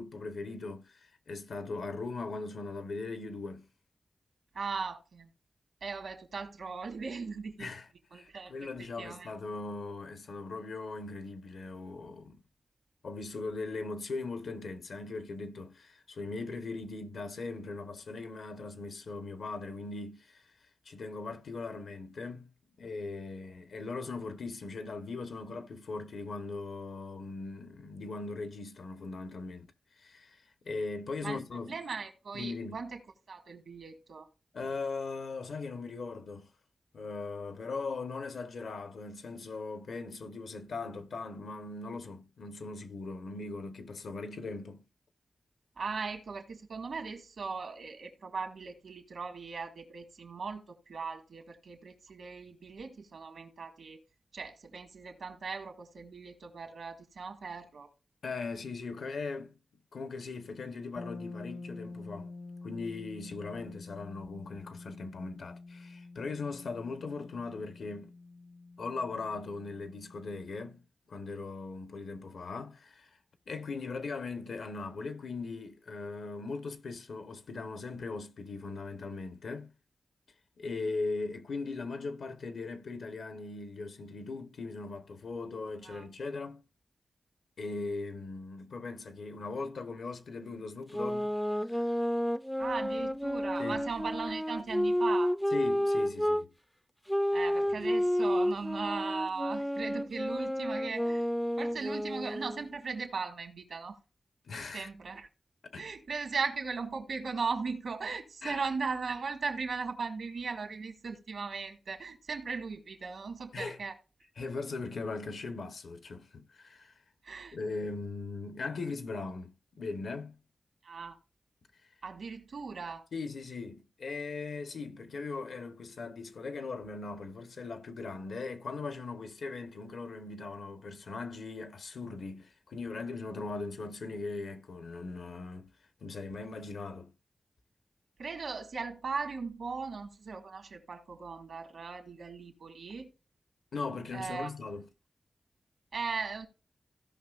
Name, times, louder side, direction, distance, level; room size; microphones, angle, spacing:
voice 1, 0.0-3.7 7.6-12.4 13.0-20.4 20.8-29.7 30.0-31.8 32.3-32.8 34.5-36.5 36.9-44.8 58.2-59.6 59.9-62.3 62.6-68.1 68.8-73.1 73.5-79.7 80.6-86.6 87.6-91.3 91.6-92.0 93.6-93.9 95.5-96.5 104.4-104.9 105.6-105.9 108.4-108.6 113.5-113.8 114.4-116.9 117.5-120.4 123.1-135.7 136.0-137.1 143.7-144.9, left 3 dB, 85° left, 1.0 m, -39 dB
voice 2, 4.5-5.3 5.8-7.7 8.1-8.7 9.0-9.3 31.2-31.4 31.7-33.0 33.3-34.3 45.8-54.0 54.3-57.9 85.8-86.1 92.6-95.3 97.3-101.3 101.6-104.0 104.7-105.3 105.8-113.9 117.2-117.6 120.8-121.2 122.0-123.0 138.2-143.1 144.1-144.5 145.9-146.5, right 4 dB, 85° right, 1.8 m, -38 dB
sound 1, 61.0-70.7, left 3 dB, 65° left, 0.7 m, -48 dB
sound 2, 90.9-96.4 97.1-102.7, equal, 5° left, 0.3 m, -31 dB
16.5 x 5.5 x 2.5 m
cardioid pair, 60°, 0 cm